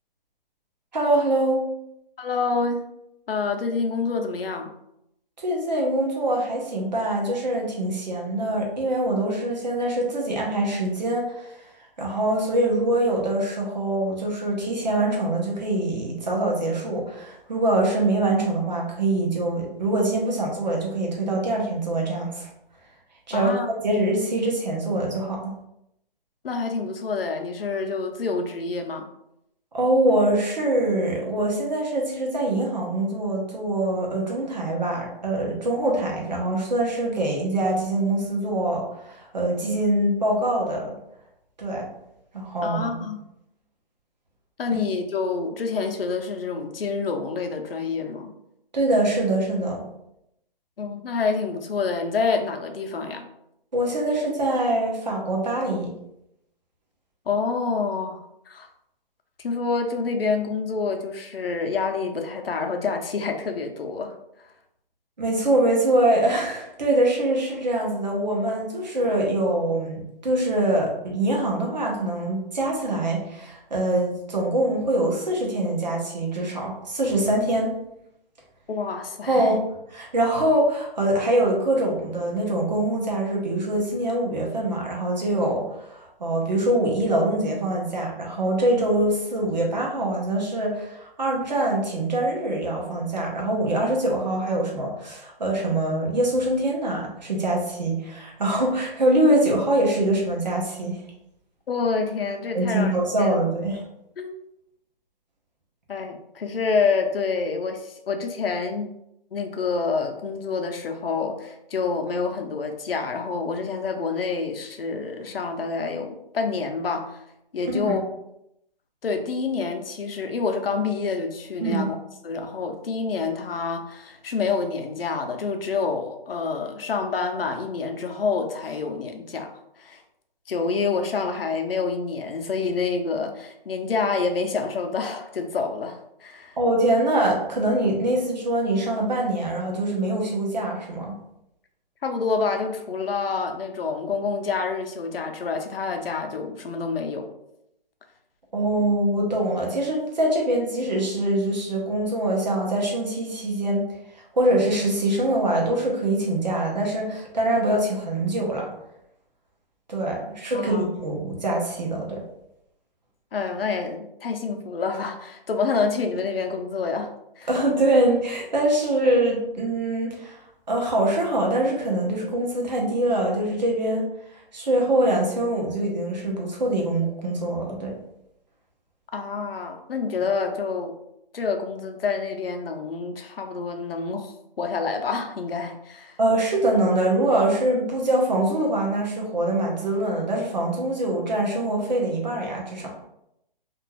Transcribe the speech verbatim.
h e l l o h e l l o Hello，呃，最近工作怎么样？最近工作还行吧，就是挺闲的，因为我都是现在是自己安排时间，然后所以如果有的时候就是提前完成了就可以早早结束，如果要是没完成的话，可以就如果今天不想做了，就可以推到第二天做这样子，只要是在啊，截止日期之前做了就好。那还挺不错的诶，你是就自由职业吗？哦，我是我现在是其实，在银行工作，做呃中台吧，呃中后台，然后算是给一家基金公司做呃基金报告的，对，然后啊，那你就之前学的是这种金融类的专业吗？对的，是的，是的，嗯，那还挺不错的。你在哪个地方呀？我现在是在法国巴黎，哦，听说就那边工作就是压力不太大，然后假期还特别多。没错，没错，对的，是是这样子的。我们就是有，就是银行的话，可能加起来，呃，总共会有四十天的假期，至少四十三天。哇塞，后，然后呃，还有各种的那种公共假日，比如说今年五月份嘛，然后就有，呃，比如说五一劳动节放的假，然后这周四五月八号好像是二战停战日要放假，然后五月二十九号还有什么，呃，什么耶稣升天呐是假期，然后还有六月九号也是一个什么假期，我的天，这也挺太让人搞笑的，羡慕。对。哎，可是对我喜我之前那个工作的时候就没有很多假，然后我之前在国内是上了大概有半年吧，也就嗯对第一年其实因为我是刚毕业就去那家公嗯司，然后第一年他是没有年假的，就只有呃上班满一年之后才有年假。就因为我上了还没有一年，所以那个年假也没享受到就走了。哦天呐，可能你那次说你上了半年，然后就是没有休假是吗？差不多吧，就除了那种公共假日休假之外，其他的假就什么都没有。哦，我懂了。其实在这边，即使是就是工作，像在试用期期间，或者是实习生的话，都是可以请假的，但是当然不要请很久了。对，是可以啊，有假期的，对。嗯，那也太幸福了吧？怎么可能去你们那边工作呀？对，但是嗯，呃，好是好，但是可能就是工资太低了，就是这边税后两千五就已经是不错的一个工工作了，对。啊，那你觉得就这个工资在那边能差不多能活下来吧？应该。呃，是的，能的。如果要是不交房租的话，那是活得蛮滋润的，但是房租就占生活费的一半儿呀，至少。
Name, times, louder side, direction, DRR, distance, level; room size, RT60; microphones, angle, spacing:
voice 1, 0.9-1.6 5.4-11.6 12.0-22.5 23.3-25.6 29.7-40.9 41.6-41.9 42.3-43.0 48.7-49.8 53.7-55.9 65.2-77.7 79.2-79.6 79.9-101.0 102.5-103.8 117.7-118.0 121.6-121.9 136.6-141.2 148.5-158.7 159.9-162.2 167.5-170.4 170.7-178.0 186.2-192.9, right 1 dB, 50° right, -1 dB, 0.8 m, -24 dB
voice 2, 2.2-2.9 3.3-4.7 23.3-23.7 26.4-29.1 42.6-43.2 44.6-48.3 50.8-53.2 57.3-58.2 58.5-58.7 59.4-64.1 78.7-79.5 101.7-102.9 103.2-103.5 104.2-104.4 105.9-108.9 109.3-117.2 117.5-118.0 119.0-122.0 122.2-130.0 130.5-136.6 142.0-147.3 160.5-160.9 163.3-167.1 167.4-167.5 179.1-181.0 181.3-186.1, left 4 dB, 75° left, 5 dB, 0.6 m, -27 dB
2.5 x 2.3 x 3.1 m, 0.80 s
hypercardioid pair, 180°, 29 cm